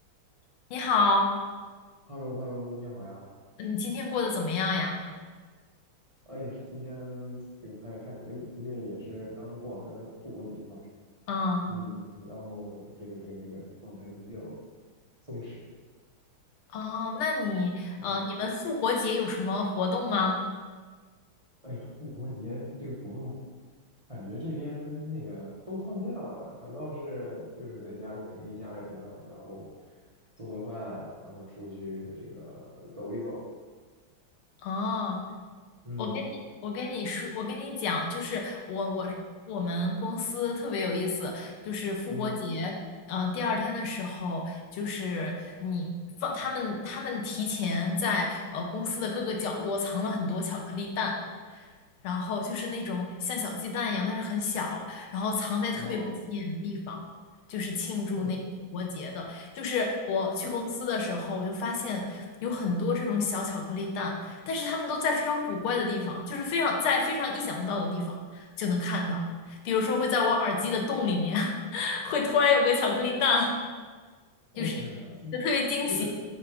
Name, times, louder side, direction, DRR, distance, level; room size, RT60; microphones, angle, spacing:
voice 1, 0.7-1.3 3.6-5.0 11.3-11.7 16.7-20.4 34.6-35.2 36.0-36.3 36.6-39.1 39.5-42.7 43.1-45.9 46.2-51.2 51.5-51.7 52.0-56.0 56.3-57.0 57.5-58.4 58.7-73.5 74.6-74.7 75.3-75.9, left 4 dB, 90° left, 1 dB, 1.8 m, -29 dB
voice 2, 2.1-3.2 6.2-10.9 11.7-14.6 15.3-15.7 18.0-18.2 21.6-23.4 24.1-29.7 30.4-33.5 35.8-36.2 42.1-42.4 55.7-56.1 58.1-58.3 74.5-75.3 75.9-76.1, left 1 dB, 20° right, -7 dB, 1.0 m, -39 dB
7.3 x 4.8 x 3.5 m, 1.4 s
omnidirectional pair, 2.3 m